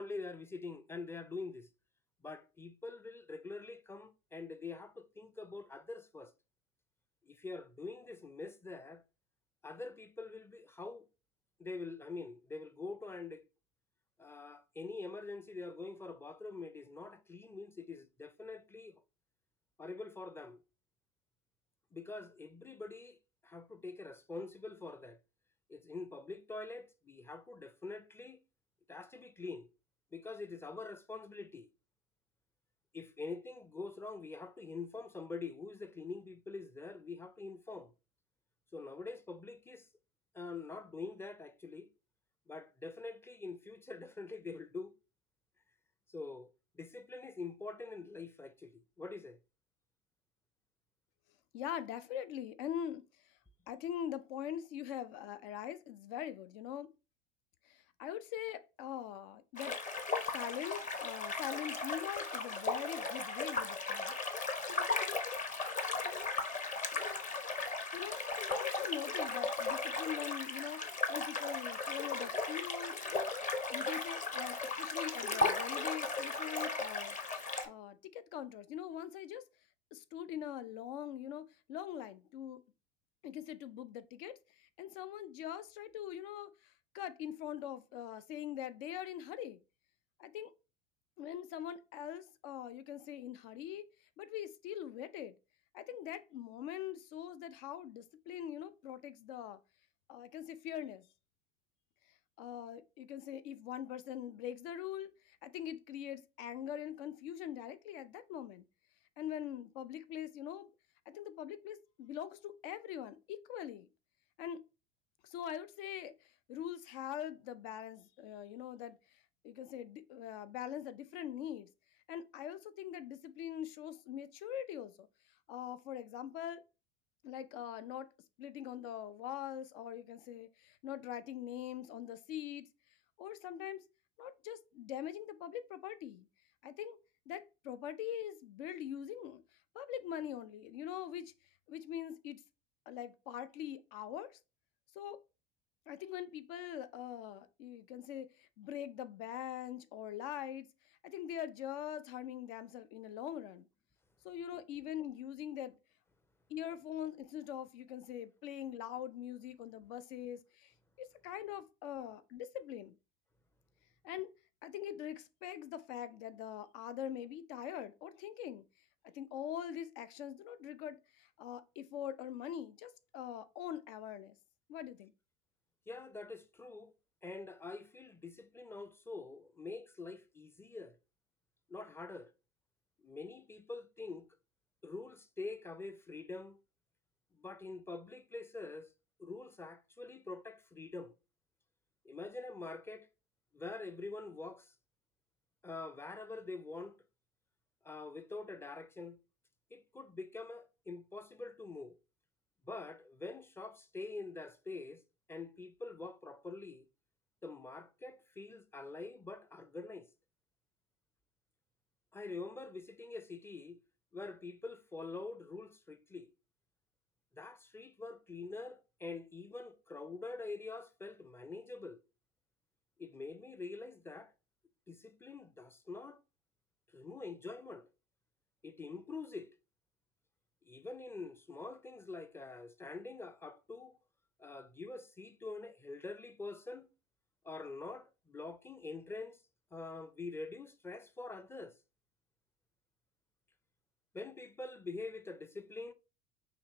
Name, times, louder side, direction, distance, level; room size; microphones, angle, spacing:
voice 1, 0.0-1.7 2.2-6.3 7.2-9.0 9.6-11.1 11.6-13.4 14.2-19.0 19.8-20.6 21.9-25.2 25.7-28.4 28.9-29.7 30.1-31.7 32.9-37.9 38.7-39.9 40.3-41.9 42.5-44.9 46.1-49.4 175.9-176.9 177.2-181.0 181.7-182.3 183.0-184.3 184.8-186.6 187.3-188.9 189.2-191.1 192.0-193.1 193.5-194.7 195.6-197.0 197.8-199.2 199.7-202.0 202.6-205.0 205.3-206.9 207.4-210.1 212.1-213.8 214.1-216.3 217.3-222.0 223.0-224.3 224.9-226.2 226.9-227.9 228.6-229.5 230.7-234.0 234.4-236.9 237.4-239.4 239.7-241.7 244.1-245.9, left 3 dB, 10° left, 0.5 m, -45 dB
voice 2, 51.5-53.3 53.7-56.9 57.6-59.8 60.3-64.1 67.9-68.2 68.5-70.8 71.1-73.0 73.7-79.5 79.9-82.6 83.2-89.6 90.2-90.5 91.2-93.9 94.2-95.4 95.7-99.6 100.1-101.1 102.4-108.6 109.2-110.7 111.1-113.9 114.4-114.6 115.2-119.0 119.4-121.7 122.1-125.1 125.5-126.6 127.2-128.1 128.4-132.7 133.2-133.8 134.2-136.3 136.6-137.0 137.3-139.4 139.7-141.3 141.7-142.4 142.9-144.4 144.9-145.2 145.9-153.7 154.2-155.8 156.5-160.7 161.0-163.0 164.0-164.3 164.6-168.7 169.1-174.3 174.7-175.1, left 10 dB, 65° left, 0.6 m, -43 dB
sound 1, 59.6-77.7, left 3 dB, 25° left, 0.8 m, -36 dB
5.9 x 2.9 x 2.9 m
hypercardioid pair, 80°, 30 cm